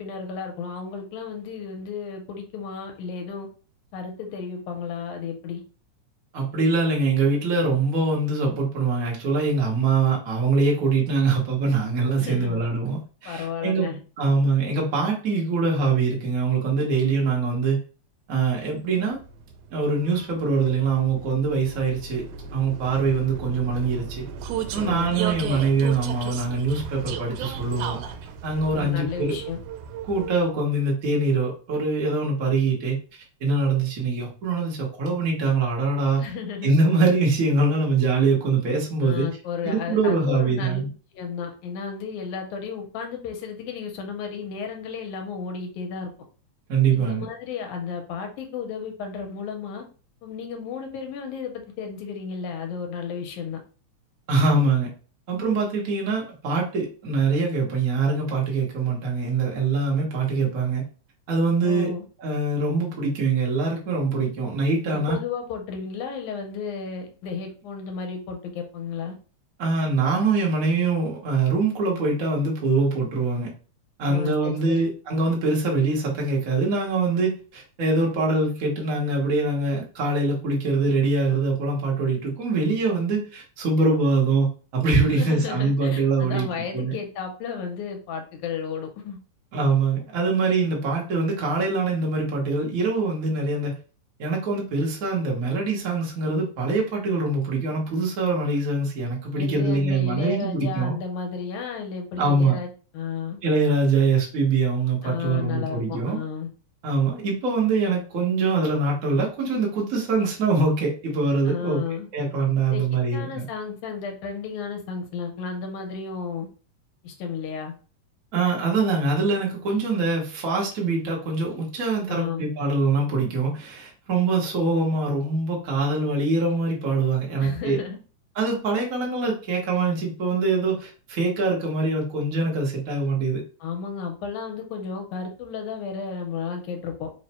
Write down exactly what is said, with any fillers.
உறுப்பினர்களா இருக்கணும். அவங்களுக்கெல்லாம் வந்து இது வந்து பிடிக்குமா? இல்ல எதுவும் கருத்து தெரிவிப்பாங்களா? அது எப்படி? அப்படிலாம் இல்லைங்க. எங்க வீட்ல ரொம்ப வந்து சப்போர்ட் பண்ணுவாங்க. ஆக்சுவலா எங்க அம்மா அவங்களையே கூட்டிட்டு நாங்க அப்பப்ப நாங்கலாம் சேர்ந்து விளையாடுவோம். எங்க பரவால்லங்க. ஆமாங்க. எங்க பாட்டிக்கு கூட ஹாபி இருக்குங்க. அவங்களுக்கு வந்து டெய்லியும் நாங்க வந்து அ எப்படின்னா, ஒரு நியூஸ் பேப்பர் வருது இல்லைங்களா? அவங்களுக்கு வந்து வயசாயிருச்சு. அவங்க பார்வை வந்து கொஞ்சம் மழுங்கிருச்சு. ஸோ 库主 நானும் 又 என் 给 மனைவியும் எங்க 多种 அம்மாவும் 提 நாங்க 醒，நியூஸ் பேப்பர் 九 படிச்சு 点到 சொல்லுவோம். 了。நாங்க ஒரு ம். அஞ்சு நல்ல பேரு விஷயம். கூட்டா உட்காந்து இந்த தேநீரோ, ஒரு ஏதோ ஒண்ணு பருகிட்டு, என்ன நடந்துச்சு இன்னைக்கு? அவ்ளோ நடந்துச்சா? கொலை பண்ணிட்டாங்களா? அடடா! இந்த மாரி விஷயங்கள்லாம் நம்ம ஜாலியா உட்காந்து ஆ பேசும்போது, ஒரு இது அது கூட ஒரு அதுவும் ஒரு ஹாபி நல்ல தாங்க. விஷயம் தான். ஏன்னா வந்து எல்லாத்தோடையும் உட்கார்ந்து பேசுறதுக்கே நீங்க சொன்ன மாரி நேரங்களே இல்லாம ஓடிக்கிட்டே தான் இருக்கும். இந்த கண்டிப்பாங்க. மாதிரி அந்த பாட்டிக்கு உதவி பண்ற மூலமா, உம் நீங்க மூணு பேருமே வந்து இத பத்தி தெரிஞ்சுக்கிறீங்கல்ல. அது ஒரு நல்ல விஷயம் தான். ஆமாங்க. அப்புறம் பார்த்துக்கிட்டீங்கன்னா, பாட்டு நெறைய கேட்பேன். யாருங்க பாட்டு கேட்க மாட்டாங்க? இந்த எல்லாமே பாட்டு கேட்பாங்க. அது வந்து ஓ! அ ரொம்ப பிடிக்கும். எங்க எல்லாருக்குமே ரொம்ப பிடிக்கும். நைட் இந்த ஆனா பொதுவா போட்டுருவீங்களா? இல்ல வந்து இந்த ஹெட்ஃபோன் இந்த மாரி போட்டு கேட்பாங்களா? அ நானும் என் மனைவியும் அ ரூம்குள்ள போயிட்டா வந்து பொதுவா போட்டுருவோங்க. ஓ! அங்க சரி, வந்து சரி. அங்க வந்து பெருசா வெளிய சத்தம் கேட்காது. நாங்க வந்து ஏதோ ஒரு பாடல் கேட்டு நாங்க அப்படியே நாங்க காலையில குளிக்கிறது, ரெடி ஆகுறது அப்போலாம் பாட்டு ஓடிட்டுருக்கும். வெளிய வந்து சுப்ரபாதம் அப்படி இப்படின்னு சாமி பாட்டுகள்லாம் அதான் ஓடிட்டுருக்குங்க. வயதுக்கு ஏத்தாப்புல வந்து பாட்டுகள் ஓடும். ஆமாங்க. அது மாரி இந்த பாட்டு வந்து காலையில ஆனா இந்த மாரி பாட்டுகள், இரவு வந்து நெறைய இந்த எனக்கு வந்து பெருசா இந்த மெலடி சாங்ஸ்ங்கிறது பழைய பாட்டுகள் ரொம்ப பிடிக்கும். ஆனா புதுசா வர மெலடி சாங்ஸ் எனக்கு எது பிடிக்கிறது இல்லைங்க. இந்த என் மனைவிக்கு இளையராஜா பிடிக்கும். அந்த மாதிரியா? இல்ல எப்படி ஆமா. இளையராஜா ஆ, இளையராஜா, எஸ்பிபி அவங்க ஆ பாட்டுலாம் ரொம்ப நல்லாருக்கும். ஆ. பிடிக்கும். ஆமா. இப்ப வந்து எனக்கு கொஞ்சம் அதுல நாட்டம் இல்ல. கொஞ்சம் இந்த குத்து சாங்ஸ்னா ஓகே. இப்ப ஆ. வருது. ஓகே. கேட்கலாம்டா இந்த அந்த மாரி ஹிட்டான இருக்கேன். சாங்ஸ் அந்த ட்ரெண்டிங்கான சாங்ஸ்லாம் இருக்குல்ல, அந்த மாதிரியும் இஷ்டம் இல்லையா? ஆ அதுதாங்க. அதுல எனக்கு கொஞ்சம் இந்த ஃபாஸ்ட் பீட்டா கொஞ்சம் உற்சாகம் ஆம். தரக்கூடிய பாடல்கள்லாம் பிடிக்கும். ரொம்ப சோகமா, ரொம்ப காதல் வலியிற மாரி பாடுவாங்க. எனக்கு அது பழைய காலங்கள்ல கேட்க மாரி இருந்துச்சு. இப்ப வந்து ஏதோ ஃபேக்கா இருக்க மாரி எனக்கு கொஞ்சம் எனக்கு அது செட் ஆக மாட்டேங்குது. ஆமாங்க. அப்பலாம் வந்து கொஞ்சம் கருத்துள்ளதா வேற நம்மலாம் கேட்டுருப்போம்.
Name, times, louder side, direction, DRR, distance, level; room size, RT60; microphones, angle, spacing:
voice 1, 0.0-3.5 3.9-5.6 12.2-12.6 13.3-14.0 24.8-25.1 28.7-29.6 36.2-36.7 39.0-40.8 41.1-46.1 46.9-49.8 50.2-53.6 61.6-62.0 64.9-69.2 74.1-74.8 85.0-89.2 99.3-103.4 105.0-106.5 111.5-112.1 112.7-116.5 117.0-117.7 122.1-122.5 127.4-128.0 133.6-137.1, left 6 dB, 80° left, 4 dB, 2.1 m, -33 dB
voice 2, 6.3-13.9 14.2-17.8 18.3-19.2 19.7-22.2 22.5-24.2 24.7-28.0 28.4-29.4 30.1-33.0 33.4-36.2 36.6-39.3 39.6-40.9 46.7-47.2 54.3-54.9 55.3-60.8 61.3-61.9 62.2-65.2 69.6-73.5 74.0-86.5 86.7-86.9 89.5-93.8 94.2-101.0 102.2-102.6 103.4-106.2 106.8-111.8 112.1-113.4 118.3-127.8 128.3-133.4, right 3 dB, 75° right, -2 dB, 0.7 m, -23 dB
Vehicle, 18.8-30.6, right 8 dB, 90° right, 2.0 m, -35 dB
4.8 x 2.1 x 4.2 m, 0.37 s
omnidirectional pair, 3.5 m